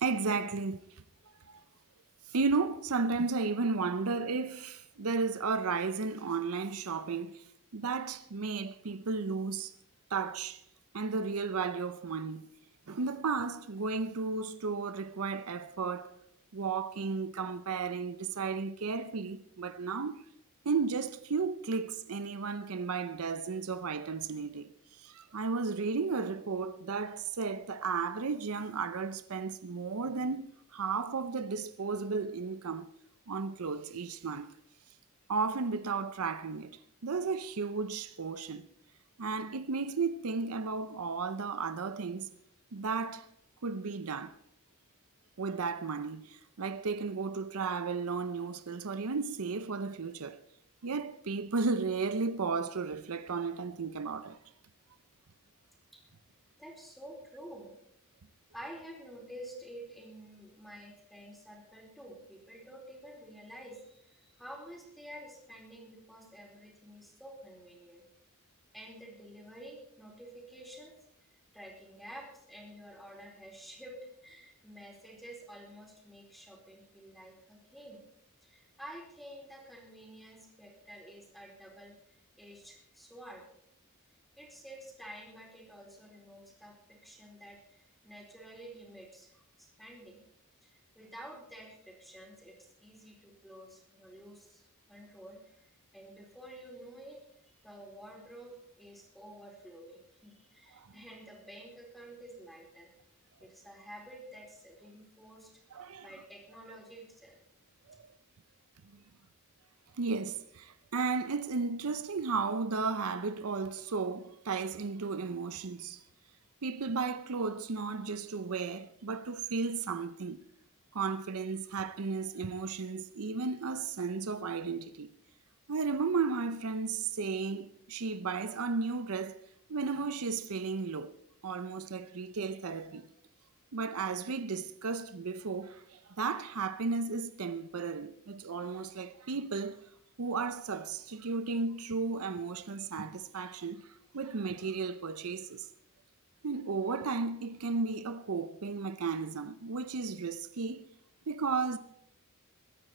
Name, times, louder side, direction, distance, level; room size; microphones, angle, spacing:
voice 1, 0.0-0.8 1.5-1.6 2.3-7.5 7.7-9.7 10.1-10.6 10.9-12.5 12.9-16.1 16.5-20.2 20.6-32.9 33.3-34.5 35.3-36.8 37.0-38.7 39.2-42.3 42.7-43.3 43.6-44.3 45.4-50.4 50.8-54.4 100.7-100.9 105.7-106.1 107.9-108.1 108.9-109.0 110.0-116.0 116.6-120.4 120.9-125.1 125.7-129.4 129.7-131.2 131.4-133.1 133.7-139.8 140.2-145.7 146.4-150.9 151.3-151.8, right 4 dB, 75° right, 0.7 m, -34 dB
voice 2, 56.6-57.7 58.5-68.0 68.7-70.9 71.5-78.0 78.4-81.9 82.4-83.5 84.4-90.2 90.6-92.5 92.8-97.2 97.6-102.9 103.4-105.6 106.0-107.4, right 1 dB, ahead, 4.3 m, -50 dB
22.5 x 9.9 x 4.4 m
head